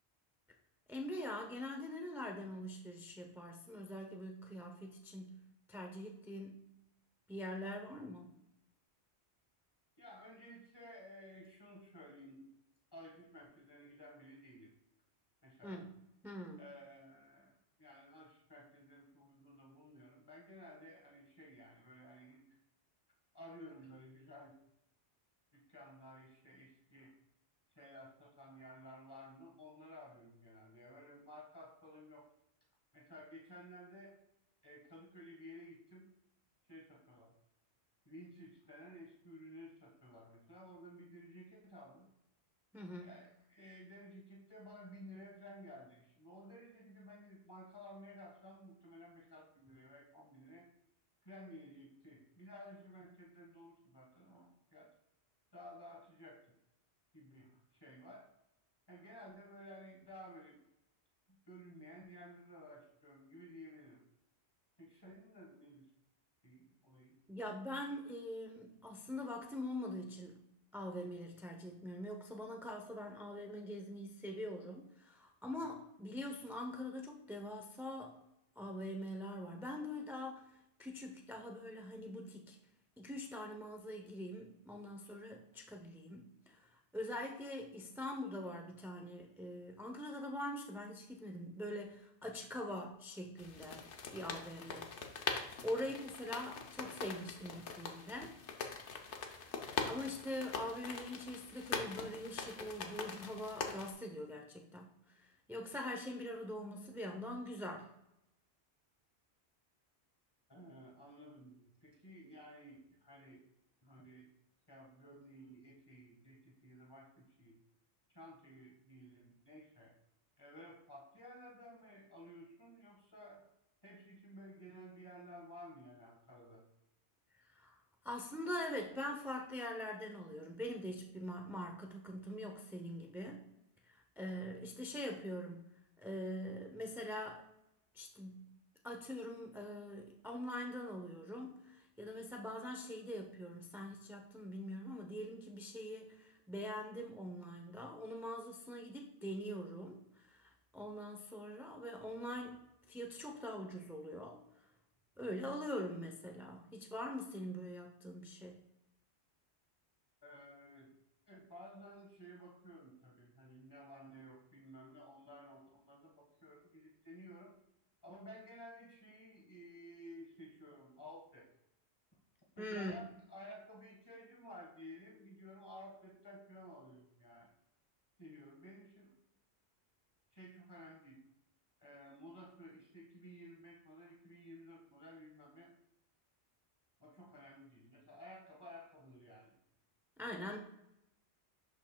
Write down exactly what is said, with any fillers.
Emre ya genelde nerelerden alışveriş yaparsın? Özellikle böyle kıyafet için tercih ettiğin bir yerler var mı? Ya öncelikle e, şunu söyleyeyim. Alışveriş merkezlerine giden biri değilim. Hı, Mesela hı, e, yani alışveriş merkezleri çok uygun da bulmuyorum. Ben genelde hani şey yani böyle hani arıyorum böyle güzel dükkanlar işte eski şeyler satan yerler var mı? Onları arıyorum genelde. Ya böyle marka hastalığım yok. Mesela geçenlerde e, Kadıköy'de bir yere gittim. Şey satıyorlar. Vintage denen eski ürünleri satıyorlar mesela. Orada bir deri ceket aldım. hı hı. Yani e, deri ceket de bana bin liraya falan geldi. Şimdi o deri ceketi ben gidip markalar almaya kalksam muhtemelen beş altı bin liraya veya on bin liraya falan gelecekti. Bir daha önce merkezlerinde olursa zaten o fiyat daha da artacaktır gibi bir şey var. Yani genelde böyle hani daha böyle görünmeyen yerleri araştırıyorum gibi diyebilirim. Peki senin de nedir şeyin, olayın? Ya ben e, aslında vaktim olmadığı için A V M'leri tercih etmiyorum. Yoksa bana kalsa ben A V M gezmeyi seviyorum. Ama biliyorsun Ankara'da çok devasa A V M'ler var. Ben böyle daha küçük, daha böyle hani butik iki üç tane mağazaya gireyim, ondan sonra çıkabileyim. Özellikle İstanbul'da var bir tane. e, Ankara'da da varmış da ben hiç gitmedim. Böyle açık hava şeklinde bir A V M. Orayı mesela çok sevmiştim gittiğimde. Ama işte A V M'lerin içerisindeki o böyle ışık, o buğulu hava rahatsız ediyor gerçekten. Yoksa her şeyin bir arada olması bir yandan güzel. Ee, anladım. Peki yani hani hani ya gömleği, eteği, ceketi ya da başka bir şeyi, çantayı diyelim neyse. E, böyle farklı yerlerden mi alıyorsun yoksa hepsi için böyle genel bir yerler var mı yani Ankara'da? Aslında evet ben farklı yerlerden alıyorum. Benim de hiçbir ma- marka takıntım yok senin gibi. Ee, işte şey yapıyorum. Ee, mesela işte atıyorum e, online'dan alıyorum. Ya da mesela bazen şeyi de yapıyorum. Sen hiç yaptın mı bilmiyorum ama diyelim ki bir şeyi beğendim online'da. Onun mağazasına gidip deniyorum. Ondan sonra ve online fiyatı çok daha ucuz oluyor. Öyle alıyorum mesela. Hiç var mı senin böyle yaptığın bir şey? Ee, evet, bazen şeye bakıyorum tabii. Hani ne var ne yok bilmem ne. Onlar ortamlarda bakıyorum. Gidip deniyorum. Ama ben genelde şeyi e, seçiyorum. Outlet. Mesela Hmm. ayak, ayakkabı ihtiyacım var diyelim. Gidiyorum outlet'ten falan alıyorum yani. Deniyorum. Benim için şey çok önemli değil. Ee, modası işte iki bin yirmi beş model, iki bin yirmi dört model bilmem ne. O çok önemli değil. Mesela ayakkabı ayakkabıdır yani. Aynen.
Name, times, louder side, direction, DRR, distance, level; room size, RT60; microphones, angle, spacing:
voice 1, 0.9-6.7 7.3-8.4 15.6-15.9 16.2-16.6 42.7-43.1 67.3-70.4 70.7-78.2 78.6-82.6 83.0-93.9 94.1-94.9 95.6-98.4 99.4-107.9 127.4-127.8 128.0-133.5 133.8-135.7 136.0-137.4 137.9-138.5 138.8-152.6 152.9-154.4 155.2-158.6 172.6-173.0 190.2-190.6, left 1 dB, 5° right, 2 dB, 0.4 m, -44 dB
voice 2, 10.0-12.5 12.9-14.7 15.4-15.9 16.6-22.4 23.3-24.6 25.5-27.2 27.7-32.2 32.9-34.1 34.6-36.1 36.7-37.3 38.0-42.1 43.0-50.7 51.2-54.9 55.5-56.4 57.1-58.3 58.9-60.6 61.3-64.0 64.8-65.9 66.4-67.2 75.6-75.8 95.8-96.0 110.5-113.4 113.8-114.3 114.7-117.6 118.1-119.9 120.4-123.5 123.8-126.7 160.2-160.9 161.3-167.6 168.0-171.5 172.5-177.5 178.2-179.1 180.3-181.2 181.8-185.7 187.0-189.5, equal, 20° left, 0 dB, 1.5 m, -55 dB
sound 1, 93.4-103.9, left 5 dB, 80° left, 1.1 m, -43 dB
11.5 x 5.2 x 2.3 m, 0.85 s
omnidirectional pair, 1.1 m